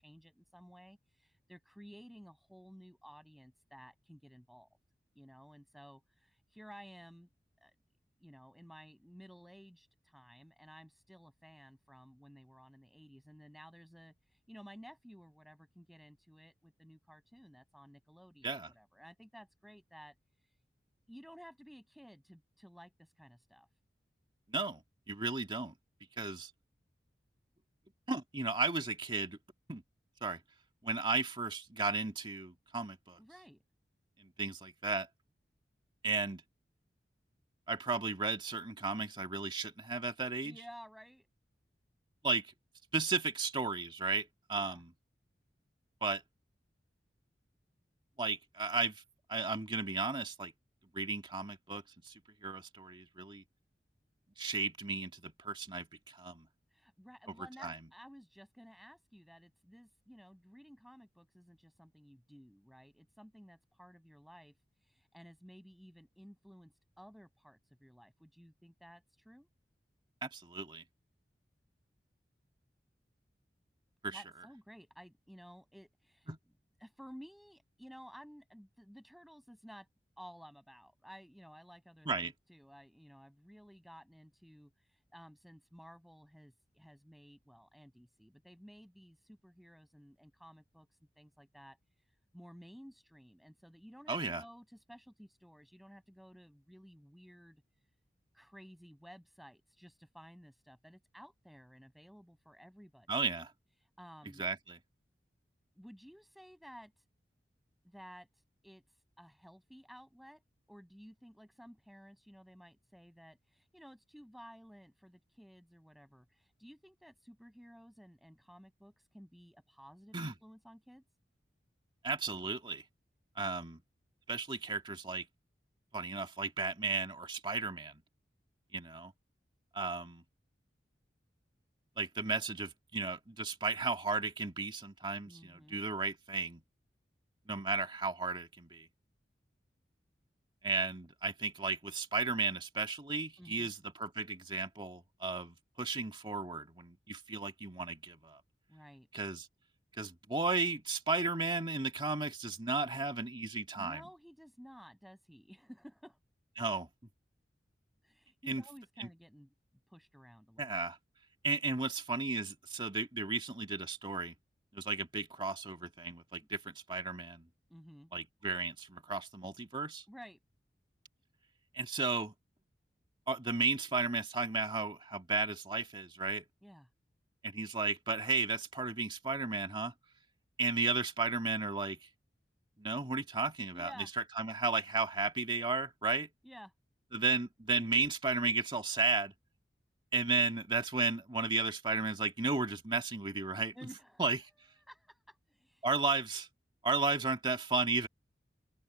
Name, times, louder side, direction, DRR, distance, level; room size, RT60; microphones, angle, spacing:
voice 1, 0.0-4.7 5.2-7.3 7.6-7.7 8.2-20.1 20.4-20.5 21.1-23.7 33.2-33.6 40.4-41.3 44.5-44.8 56.7-64.6 64.8-69.5 74.1-76.3 76.8-79.9 80.2-91.8 92.3-97.6 98.3-103.2 103.8-104.5 105.8-107.0 107.8-110.4 110.7-121.0 135.2-135.8 143.4-143.7 148.7-149.1 153.8-156.2 158.0-159.5 159.9-160.9 167.7-168.1 170.1-170.4 176.6-176.9 183.7-184.1 186.4-186.7 193.7-194.3 194.9-195.9, equal, ahead, 7.2 m, -55 dB
voice 2, 24.5-24.8 25.1-25.7 26.2-26.5 28.1-29.4 29.7-29.8 30.2-30.4 30.8-33.2 34.2-35.1 36.0-36.4 37.7-40.6 42.2-42.5 42.9-44.9 46.0-46.2 48.2-49.0 49.3-50.5 50.9-53.4 54.4-56.5 57.4-57.9 70.2-70.8 74.0-74.2 76.3-76.4 82.1-82.3 94.1-94.4 103.1-103.5 104.4-104.8 120.1-120.3 122.0-122.8 123.4-123.8 124.3-125.3 125.9-128.0 128.7-129.1 129.7-130.2 132.0-136.6 137.5-138.9 140.6-148.4 149.1-149.5 150.0-154.0 156.6-156.9 158.5-158.6 159.0-159.1 160.6-161.0 161.4-164.3 164.7-167.5 168.1-170.0 171.7-172.3 173.3-176.4 177.4-179.9 180.6-182.0 182.8-184.0 184.4-186.3 187.1-189.3 190.1-193.7 194.2-194.5 195.8-196.5 196.8-198.1, right 4 dB, 25° right, 1.9 m, -34 dB
open air
head